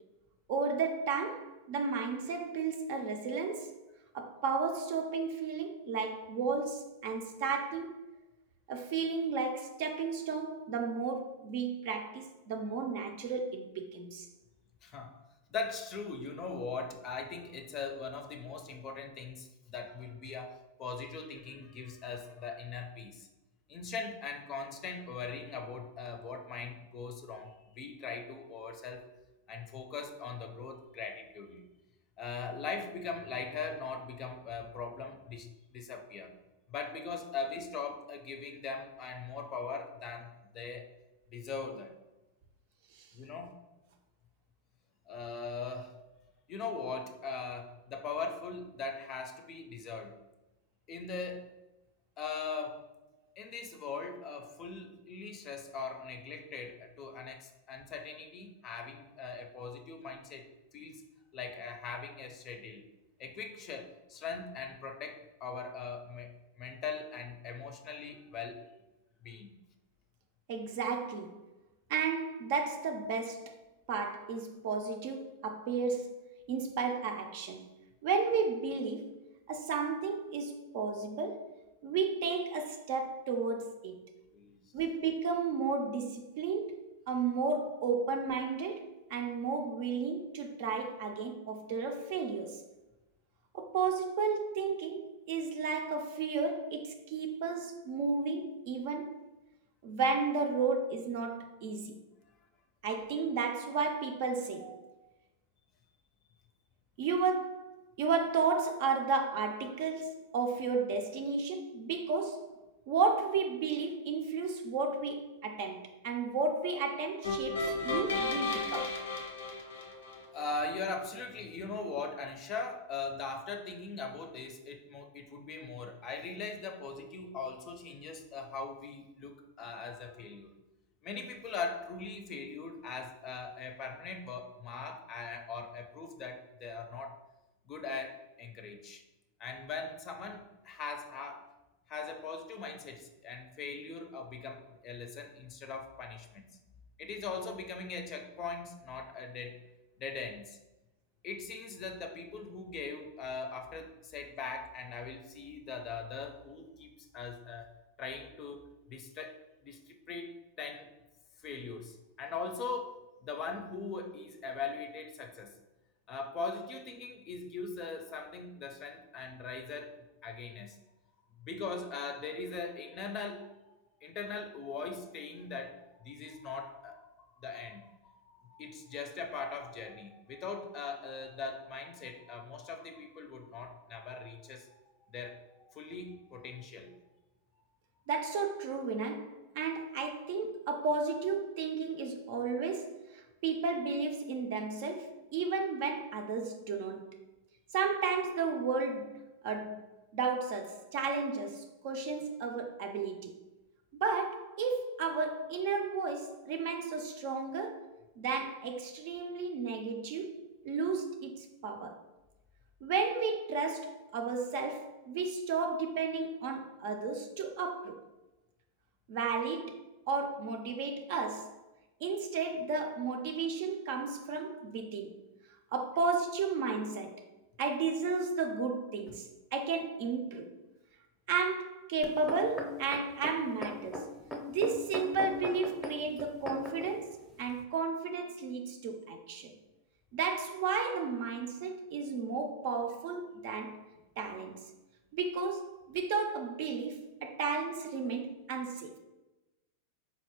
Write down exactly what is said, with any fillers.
Over the time, the mindset builds a resilience, a power stopping feeling like walls and starting a feeling like stepping stone. The more we practice, the more natural it becomes. Huh. That's true. You know what? I think it's a, one of the most important things that will be a positive thinking gives us the inner peace. Instant and constant worrying about uh, what mind goes wrong, we try to ourselves and focus on the growth gratitude. Uh, life become lighter, not become a problem dis- disappear. But because uh, we stopped uh, giving them and more power than they deserve that. You know? uh, you know what uh, the powerful that has to be deserved in the uh, in this world uh, fully stressed or neglected to unex- uncertainty having uh, a positive mindset feels like uh, having a schedule a quick sh- strength and protect our uh, me- mental and emotionally well-being. Exactly. And that's the best part is positive appears inspire action. When we believe a something is possible, we take a step towards it. We become more disciplined, a more open-minded, and more willing to try again after a failures. A possible thinking is like a fear, it keeps us moving even when the road is not easy. I think that's why people say your your thoughts are the articles of your destination because what we believe influence what we attempt and what we attempt shapes who we become. Uh, you're absolutely. You know what, Anisha? Uh, the, after thinking about this, it mo- it would be more. I realize the positive also changes uh, how we look uh, as a failure. Many people are truly failure as uh, a permanent wo- mark uh, or a proof that they are not good at encourage. And when someone has a has a positive mindset and failure uh, become a lesson instead of punishments. It is also becoming a checkpoints, not a dead dead ends. It seems that the people who gave uh, after setback, and I will see the, the other who keeps us uh, trying to dist- distribute ten failures, and also the one who is evaluated success. Uh, positive thinking is gives uh, something the strength and riser against because uh, there is a internal internal voice saying that this is not uh, the end, it's just a part of journey. Without uh, uh, that mindset, uh, most of the people would not never reaches their fully potential. That's so true, Vinay. And I think a positive thinking is always people believes in themselves even when others do not. Sometimes the world uh, doubts us, challenges, questions our ability. But if our inner voice remains so stronger than extremely negative, lose its power. When we trust ourselves, we stop depending on others to approve, validate, or motivate us. Instead, the motivation comes from within. A positive mindset. I deserve the good things. I can improve. I'm capable and I'm matters. This simple belief creates the confidence and confidence leads to action. That's why the mindset is more powerful than talents. Because without a belief, a talents remain unsafe.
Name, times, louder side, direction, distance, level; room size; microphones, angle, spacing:
voice 1, 0.5-3.7 4.1-8.0 8.7-14.3 42.9-43.1 70.5-71.4 71.9-73.5 73.9-76.2 76.5-77.7 78.0-79.1 79.5-81.5 81.8-83.9 84.7-86.7 87.1-92.6 93.5-99.1 99.8-102.0 102.8-104.9 107.0-112.6 112.9-118.9 188.1-197.1 197.7-199.8 200.1-203.3 204.0-207.9 208.2-210.4 210.6-212.0 212.8-218.0 219.1-219.8 220.1-221.5 222.0-225.1 225.7-227.2 227.6-230.5 231.3-234.1 234.5-239.5 240.1-243.8 244.2-244.6 245.1-248.9, right 5 dB, 60° right, 0.5 m, -33 dB
voice 2, 14.8-15.2 15.5-23.3 23.7-29.1 29.5-31.7 32.2-36.3 36.7-40.9 41.3-41.9 43.1-43.6 45.1-45.9 46.5-50.2 50.9-51.5 52.2-52.8 53.4-60.5 60.7-61.0 61.3-62.8 63.2-66.3 66.6-68.6 69.2-69.6 84.3-84.7 120.3-130.5 131.0-137.2 137.7-139.0 139.4-141.5 141.9-146.6 147.0-149.6 150.0-150.6 151.2-157.7 158.0-159.4 159.6-160.9 161.4-165.5 166.1-169.9 170.2-170.8 171.4-173.5 174.0-184.7 185.1-185.4 185.7-187.0, left 4 dB, 40° left, 0.4 m, -41 dB
sound 1, 117.2-120.5, left 3 dB, 85° left, 0.5 m, -34 dB
sound 2, 232.0-236.9 237.6-237.7, left 1 dB, ahead, 0.6 m, -39 dB
4.0 x 2.2 x 2.9 m
hypercardioid pair, 110°, 0 cm